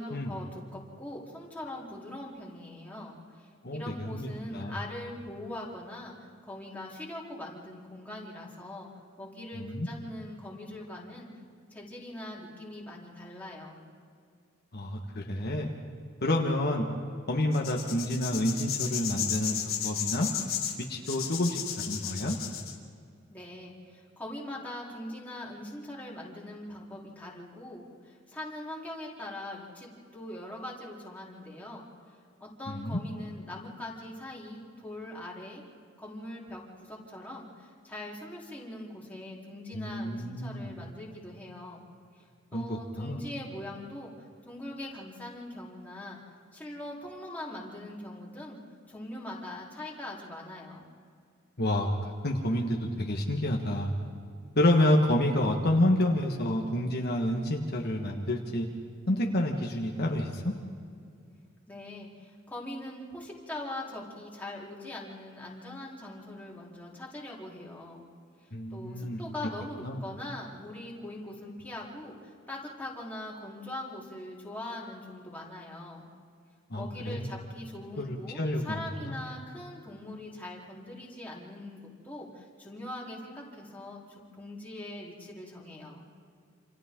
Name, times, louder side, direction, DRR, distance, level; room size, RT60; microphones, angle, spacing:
voice 1, 0.0-8.9 9.2-11.3 11.7-13.8 23.3-31.9 32.4-35.6 36.0-41.9 42.1-42.3 42.5-46.2 46.5-48.6 48.9-50.9 61.7-68.0 68.7-76.1 76.7-86.0, left 1 dB, 10° left, -4 dB, 3.8 m, -42 dB
voice 2, 3.6-4.8 9.5-9.9 14.7-15.7 16.2-16.9 17.3-20.3 20.9-22.4 32.7-33.0 39.7-40.7 42.5-43.2 51.6-53.9 54.6-58.7 59.1-60.5 68.5-69.2 69.8-70.0 76.7-77.3 78.0-79.2, left 1 dB, 50° left, 0 dB, 1.6 m, -29 dB
sound 1, 17.5-22.7, left 9 dB, 75° left, 3.3 m, -33 dB
28.5 x 28.0 x 3.8 m, 2.3 s
head